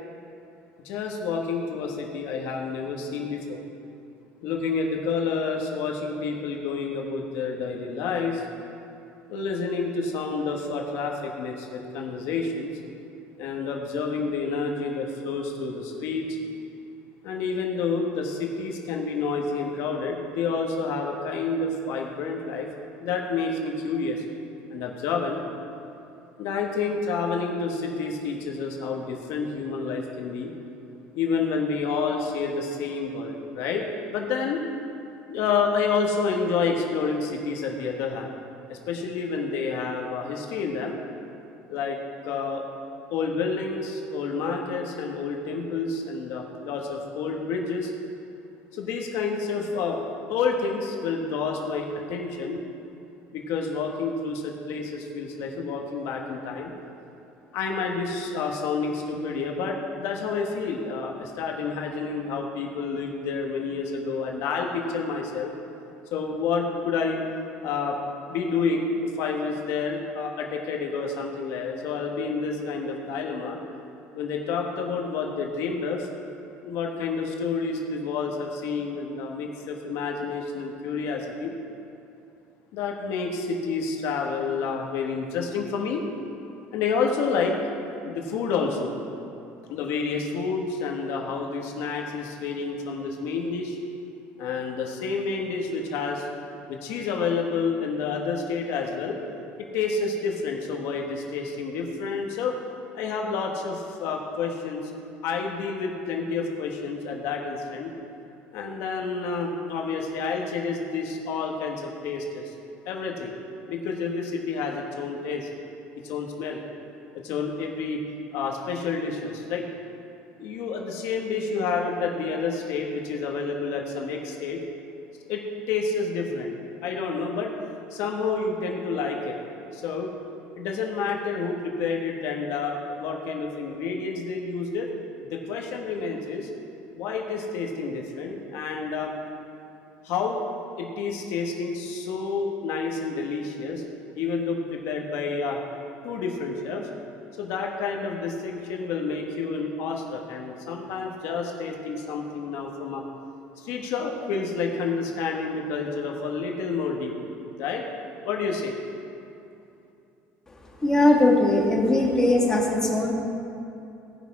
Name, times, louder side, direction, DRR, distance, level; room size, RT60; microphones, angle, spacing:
voice 1, 0.8-3.6 4.4-8.5 9.3-12.7 13.4-16.4 17.2-22.7 23.0-24.2 24.7-25.4 26.4-30.5 31.1-34.6 35.3-38.3 38.7-41.0 41.7-42.0 42.2-42.6 43.1-47.9 48.7-50.0 50.3-52.6 53.3-56.7 57.5-65.5 66.1-67.2 67.6-68.0 68.3-73.6 74.1-76.1 76.6-81.5 82.7-86.0 86.7-87.5 88.0-88.9 89.7-93.8 94.4-96.3 96.7-99.2 99.6-102.5 102.9-104.8 105.2-107.9 108.5-112.5 112.8-113.3 113.7-115.5 116.0-116.6 117.1-118.0 118.3-119.7 120.4-124.6 125.3-126.5 126.8-127.5 127.9-129.4 129.7-130.1 130.6-134.9 135.2-136.5 136.9-139.1 140.0-140.4 140.8-143.8 144.1-145.6 146.0-146.9 147.4-153.0 153.6-157.3 157.6-157.8 158.2-158.7, left 4 dB, 70° left, 1 dB, 1.4 m, -29 dB
voice 2, 160.8-163.1, left 1 dB, 10° left, -2 dB, 1.6 m, -20 dB
18.0 x 6.1 x 4.8 m, 2.7 s
cardioid pair, 165°, 5 cm